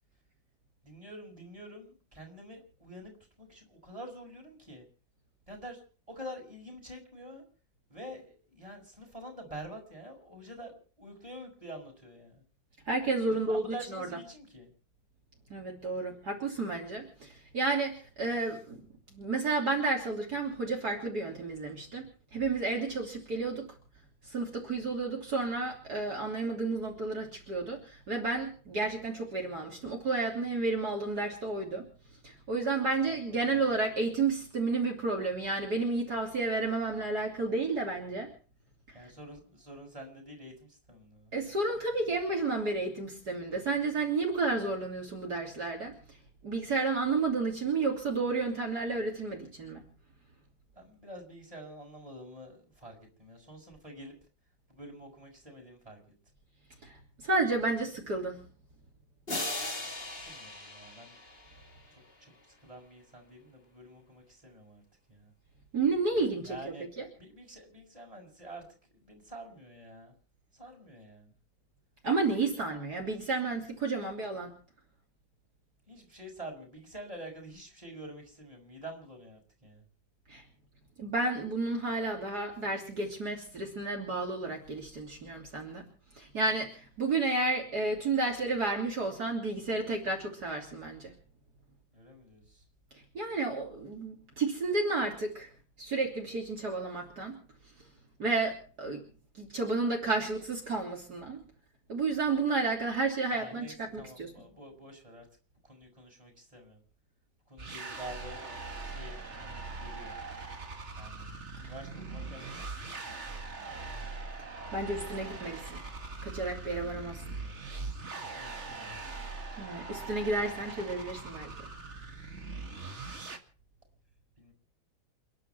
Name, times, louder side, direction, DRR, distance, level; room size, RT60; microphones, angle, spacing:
voice 1, 0.8-4.9 5.5-5.8 6.1-7.4 7.9-12.4 13.3-14.7 33.1-33.5 38.9-41.3 50.7-54.2 54.7-56.0 60.3-61.2 61.9-64.8 65.1-65.3 66.4-66.9 67.2-68.6 68.9-70.1 70.5-71.3 75.9-79.8 91.9-92.6 103.3-105.3 105.6-106.8 107.5-110.2 111.0-111.3 111.6-113.6 116.6-117.6 118.2-119.1 124.4-124.5, right 1 dB, 15° right, 1 dB, 5.9 m, -47 dB
voice 2, 12.9-14.1 15.5-18.8 19.1-23.7 24.2-31.9 32.2-38.3 38.9-39.1 41.3-46.2 46.4-49.8 56.8-58.4 65.7-67.1 72.0-74.5 80.3-80.4 81.0-85.8 86.1-91.1 93.2-95.5 95.8-97.4 98.2-99.0 99.3-101.4 101.9-104.3 114.7-115.8 116.2-117.2 119.6-121.7, right 3 dB, 50° right, 0 dB, 3.6 m, -31 dB
sound 1, 59.3-62.1, left 2 dB, 30° left, 2.7 m, -38 dB
sound 2, 107.6-123.4, right 3 dB, 35° right, 2.2 m, -41 dB
29.5 x 11.0 x 4.5 m, 0.41 s
omnidirectional pair, 2.1 m